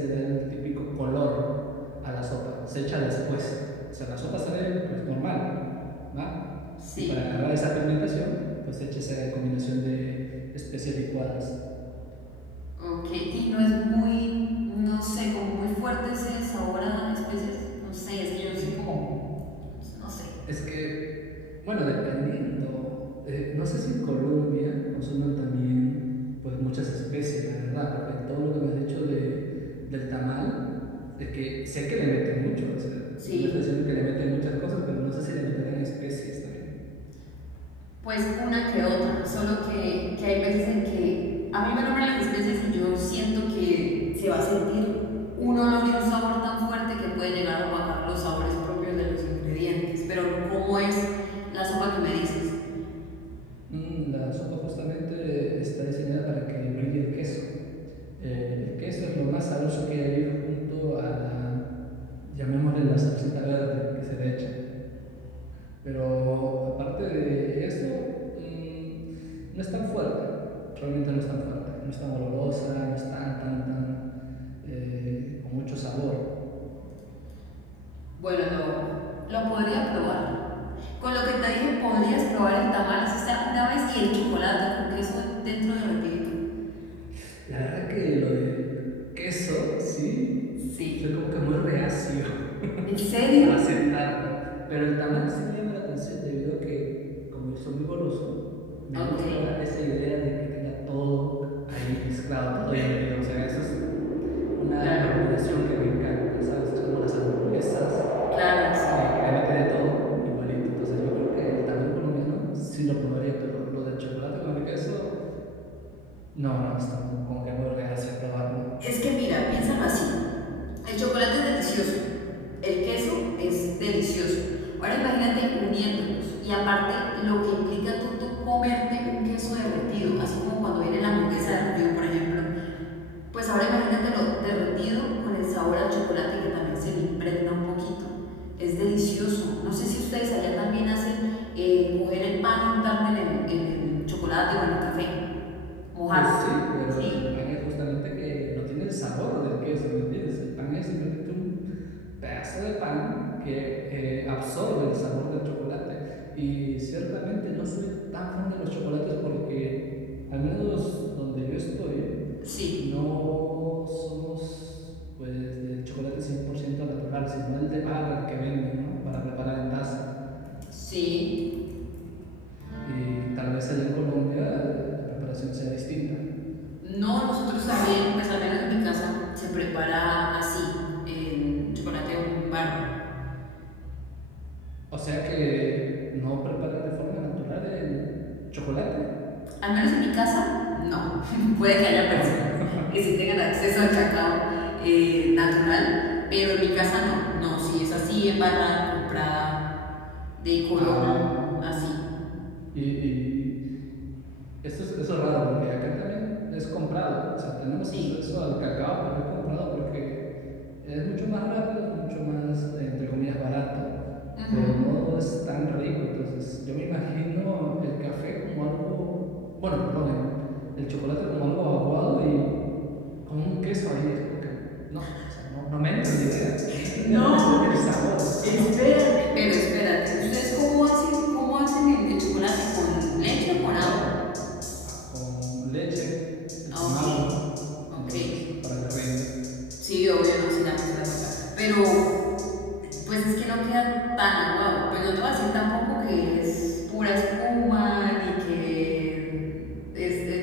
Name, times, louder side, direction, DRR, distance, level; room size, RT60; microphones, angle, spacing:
voice 1, 0.0-1.5 2.0-3.6 3.9-5.5 6.1-6.4 7.0-10.2 10.5-11.5 18.6-19.2 20.5-21.0 21.6-23.0 23.2-26.0 26.4-30.6 31.2-33.1 33.3-36.8 53.7-57.5 58.2-61.6 62.3-64.6 65.8-70.3 70.7-74.0 74.6-76.2 87.1-88.8 89.1-90.4 91.0-92.9 93.4-94.4 94.7-97.0 97.3-98.4 98.9-101.3 101.7-103.7 104.2-108.0 108.9-115.1 116.3-118.7 146.1-151.9 152.2-159.9 160.3-162.1 162.7-164.9 165.2-170.1 172.8-176.2 184.9-188.2 188.5-189.1 192.1-192.9 200.8-202.3 202.7-203.8 204.6-210.2 210.8-213.9 214.5-219.2 219.6-220.3 220.8-222.6 223.3-224.6 224.9-228.9 233.7-234.2 234.8-236.2 236.6-237.4 237.9-239.3, right 1 dB, 20° right, -4 dB, 0.5 m, -29 dB
voice 2, 6.8-7.2 12.8-19.0 19.6-20.4 33.2-33.6 38.0-53.3 62.1-62.2 65.6-65.7 69.2-69.5 70.6-70.8 74.6-74.7 76.6-79.0 79.3-80.4 80.8-87.0 90.7-91.0 92.9-93.6 98.9-99.5 101.7-101.9 102.7-102.9 104.8-105.2 108.3-109.2 118.8-132.8 133.3-145.2 145.6-145.7 145.9-146.3 147.0-147.2 160.1-160.3 162.4-162.9 170.4-172.4 176.8-182.9 184.6-184.7 189.6-192.3 192.9-201.3 201.6-202.1 204.0-204.6 207.9-208.2 214.2-214.9 220.7-220.8 223.1-223.2 225.0-225.3 226.7-227.7 228.4-233.9 234.7-234.8 236.7-237.3 237.9-238.4 239.8-242.2 242.8-250.4, left 2 dB, 90° left, -3 dB, 0.6 m, -26 dB
sound 1, 102.9-111.7, equal, 85° right, 1.2 m, -28 dB
sound 2, 172.6-177.5, right 1 dB, 55° right, 0.9 m, -44 dB
sound 3, 226.0-226.9 227.4-227.5 227.9-229.0 229.5-229.6 230.1-231.2 231.7-231.8 232.2-233.3 233.8-233.9 234.3-235.5 235.9-236.0 236.5-237.6 238.1-238.2 238.6-239.8 240.2-240.3 240.8-242.4 242.9-243.0, left 2 dB, 60° left, 0.8 m, -39 dB
2.6 x 2.2 x 2.4 m, 2.5 s
hypercardioid pair, 80°, 34 cm